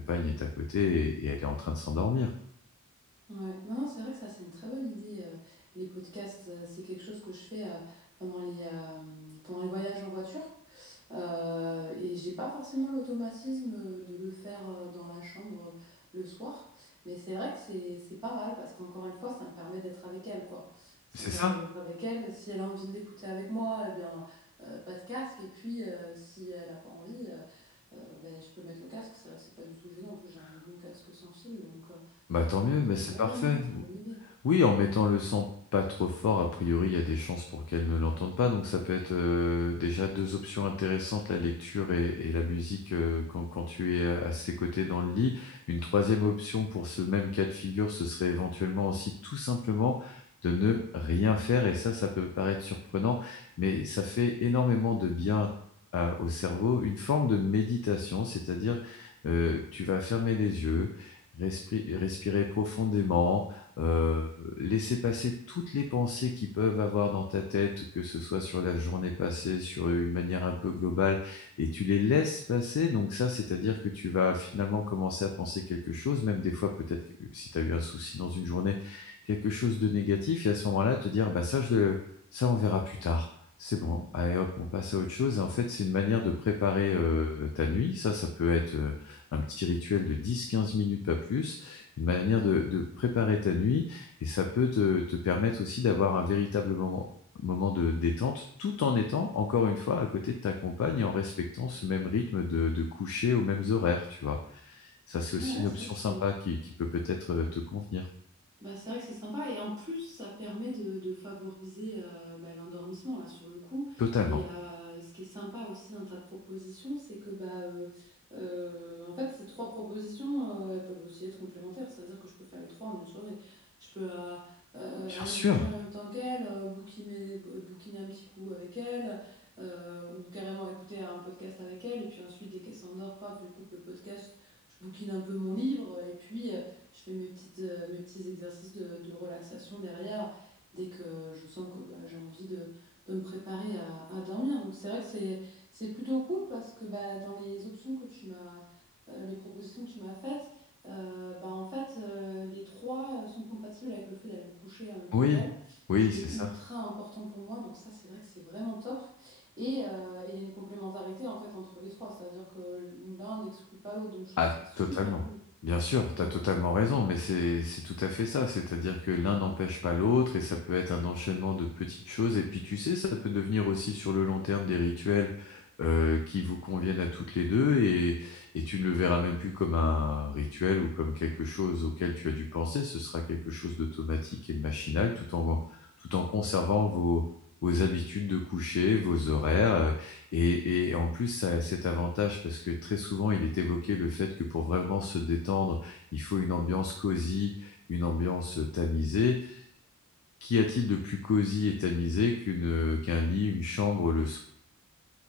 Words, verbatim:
compagne est à côté et et elle est en train de s'endormir. Ouais, non, non, c'est vrai que ça, c'est une très bonne idée. euh, Les podcasts, euh, c'est quelque chose que je fais euh, pendant les, euh, pendant les voyages en voiture. Euh, et j'ai pas forcément l'automatisme de le faire euh, dans la chambre le soir. Mais c'est vrai que c'est c'est pas mal parce qu'encore une fois, ça me permet d'être avec elle, quoi. C'est C'est ça. d'être avec elle. Si elle a envie de l'écouter avec moi, eh bien, euh, pas de casque. Et puis, euh, si elle a pas envie, euh, euh, ben, je peux mettre le casque. C'est vrai que c'est pas du tout gênant. En plus, j'ai un bon casque sans fil. Donc, euh, Bah, tant mieux, mais c'est ouais, parfait. non, très bonne idée. Oui, en mettant le son pas trop fort, a priori, il y a des chances pour qu'elle ne l'entende pas, donc ça peut être, heu, déjà deux options intéressantes, la lecture et et la musique, heu, quand quand tu es à ses côtés dans le lit. Une troisième option pour ce même cas de figure, ce serait éventuellement aussi tout simplement de ne rien faire et ça, ça peut paraître surprenant, mais ça fait énormément de bien à au cerveau. Une forme de méditation, c'est-à-dire, heu, tu vas fermer les yeux, respri respirer profondément, heu, laisser passer toutes les pensées qui peuvent avoir dans ta tête, que ce soit sur la journée passée, sur une manière un peu globale et tu les laisses passer. Donc ça, c'est-à-dire que tu vas finalement commencer à penser quelque chose, même des fois peut-être que si tu as eu un souci dans une journée, quelque chose de négatif et à ce moment-là te dire: «Bah ça je ça on verra plus tard. C'est bon, allez hop, on passe à autre chose». Et en fait, c'est une manière de préparer, heu, ta nuit. Ça, ça peut être, heu, un petit rituel de dix quinze minutes, pas plus, une manière de de préparer ta nuit et ça peut te te permettre aussi d'avoir un véritable moment moment de détente, tout en étant, encore une fois, à côté de ta compagne et en respectant ce même rythme de de coucher aux mêmes horaires, tu vois? Ça, c'est aussi Ouais, une c'est option c'est- sympa qui qui peut peut-être, heu, te convenir. bah, c'est vrai que c'est sympa et en plus ça permet de, de favoriser euh, bah, l'endormissement là sur le coup. Et Totalement. euh, ce qui est sympa aussi dans ta proposition, c'est que bah, euh, euh, en fait ces trois propositions euh, elles peuvent aussi être complémentaires, c'est-à-dire que je peux faire les trois en une soirée. Je peux euh, euh, Bien aller sûr, coucher en même temps qu'elle, euh, bouquiner, bouquiner un petit coup avec elle, euh, ou carrément écouter un podcast avec elle, et puis ensuite dès qu'elle s'endort, paf, je coupe le podcast, je bouquine un peu mon livre, et puis euh, je fais mes, petites, euh, mes petits exercices de, de relaxation derrière dès que je sens que bah, j'ai envie de, de me préparer à, à dormir. Donc c'est vrai que c'est, c'est plutôt cool parce que bah, dans les options que tu m'as, euh, les propositions que tu m'as faites, euh, bah, en fait euh, les trois sont compatibles avec le fait d'aller me coucher en même temps oui, qu'elle, ce oui, qui c'est est ça. ultra important pour moi. Donc ça c'est vrai que c'est vraiment top. Et euh, il y a une complémentarité en fait entre les trois, c'est-à-dire que l'un n'exclut pas l'autre, donc je trouve ça Ah, super totalement. cool. Bien sûr, tu as totalement raison, mais c'est c'est tout à fait ça. C'est-à-dire que l'un n'empêche pas l'autre et ça peut être un enchaînement de petites choses. Et puis tu sais, ça peut devenir aussi sur le long terme des rituels euh, qui vous conviennent à toutes les deux et, et tu ne le verras même plus comme un rituel ou comme quelque chose auquel tu as dû penser. Ce sera quelque chose d'automatique et de machinal tout en, tout en conservant vos, vos habitudes de coucher, vos horaires. euh, et, et en plus, ça a cet avantage parce que très souvent, il est évoqué le fait que pour vraiment se détendre, il faut une ambiance cosy, une ambiance tamisée. Qu'y a-t-il de plus cosy et tamisé qu'une, qu'un lit, une chambre le soir?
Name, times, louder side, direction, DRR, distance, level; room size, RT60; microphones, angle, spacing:
voice 1, 0.0-2.3 21.1-21.6 32.3-33.8 34.4-55.5 55.9-82.0 82.3-83.3 83.6-97.0 97.4-108.1 114.0-114.4 125.1-125.7 155.1-155.4 155.9-156.5 164.4-164.5 164.8-165.2 165.6-185.6 186.0-187.2 187.6-199.6 200.4-204.4, left 5 dB, 70° left, 3 dB, 0.3 m, -29 dB
voice 2, 3.3-20.9 21.2-32.1 32.6-34.2 105.4-106.2 108.6-114.0 114.3-134.5 134.8-148.6 149.1-155.5 156.1-164.4 165.0-165.4 166.2-166.4, equal, 15° right, -9 dB, 0.9 m, -40 dB
2.8 x 2.2 x 4.2 m, 0.70 s
head